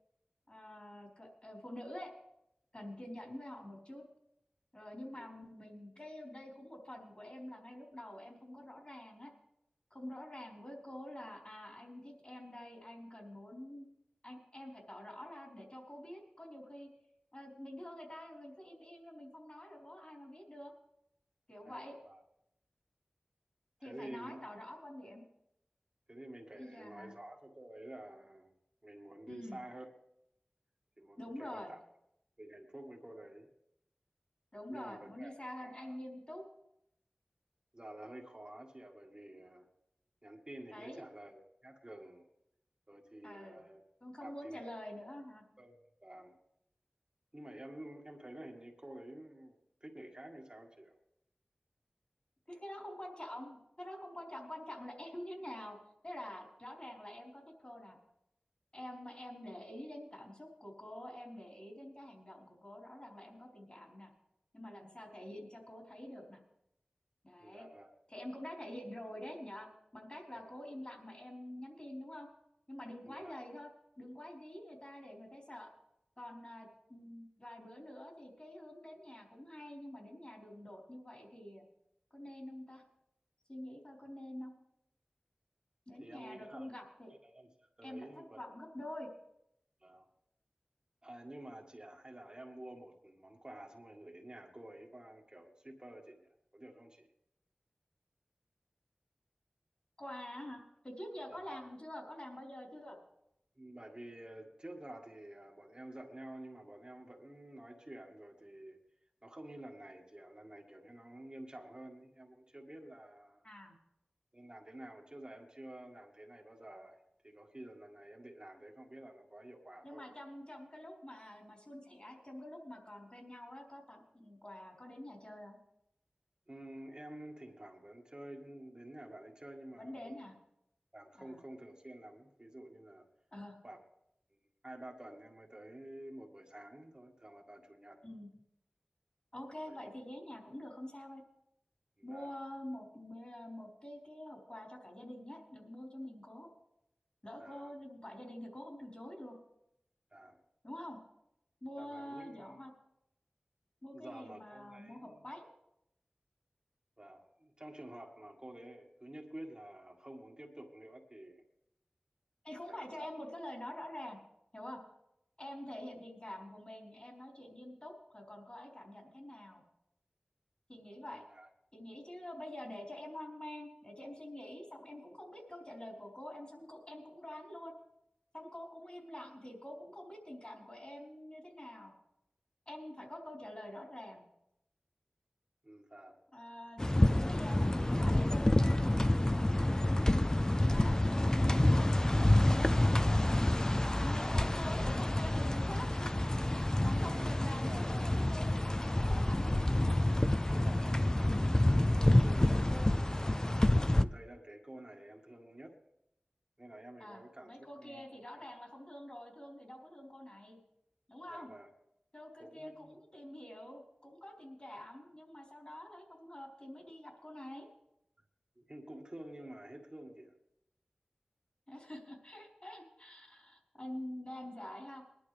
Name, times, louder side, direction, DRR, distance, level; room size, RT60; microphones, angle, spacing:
voice 1, 0.5-2.1 2.7-4.0 4.7-9.3 9.9-13.9 14.2-16.9 17.3-20.7 21.5-22.0 23.8-25.2 26.5-27.1 29.3-29.6 31.2-31.7 34.5-36.4 40.7-41.0 43.2-43.6 44.0-45.4 52.5-55.8 56.0-58.0 58.7-64.1 64.5-66.4 67.2-67.7 68.1-72.3 72.7-73.7 74.0-75.7 76.2-81.6 82.1-82.8 83.5-84.5 85.9-87.1 87.8-88.1 88.4-89.1 100.0-103.0 113.4-113.8 119.8-125.6 129.8-130.4 131.2-131.4 133.3-133.6 138.0-138.3 139.3-141.2 142.0-146.5 147.2-149.4 150.6-151.0 151.6-152.7 153.8-155.5 162.4-164.2 164.5-164.8 165.4-169.6 170.7-171.2 171.7-177.7 178.3-181.9 182.7-184.2 186.3-186.8 187.1-188.8 189.5-193.3 194.0-199.5 207.0-210.6 211.1-211.5 212.1-217.7 221.7-225.0, left 1 dB, 40° left, -1 dB, 4.3 m, -47 dB
voice 2, 21.6-22.2 23.8-24.4 26.1-28.5 28.8-29.9 31.0-31.8 32.4-33.5 34.7-36.0 37.7-39.7 40.2-42.3 42.9-43.8 44.2-44.7 45.6-46.4 47.3-50.9 67.4-67.9 70.3-70.5 73.1-73.4 86.0-86.7 87.2-87.5 87.8-88.4 89.8-90.1 91.0-97.1 101.3-101.6 103.6-108.8 109.2-113.4 114.3-120.1 126.5-130.2 130.9-133.1 133.6-133.8 134.3-138.0 139.7-139.8 142.0-142.3 147.4-147.7 150.1-150.4 151.7-152.6 153.9-155.3 157.0-161.4 162.7-163.1 171.1-171.5 185.6-186.2 194.5-194.6 196.9-198.0 200.4-205.8 206.6-208.1 211.3-211.7 212.4-213.0 218.6-220.3, right 1 dB, 30° right, 0 dB, 1.8 m, -50 dB
sound 1, 186.8-204.0, left 1 dB, 20° left, 0.4 m, -28 dB
21.0 x 11.5 x 3.4 m, 0.80 s
wide cardioid pair, 45°, 3 cm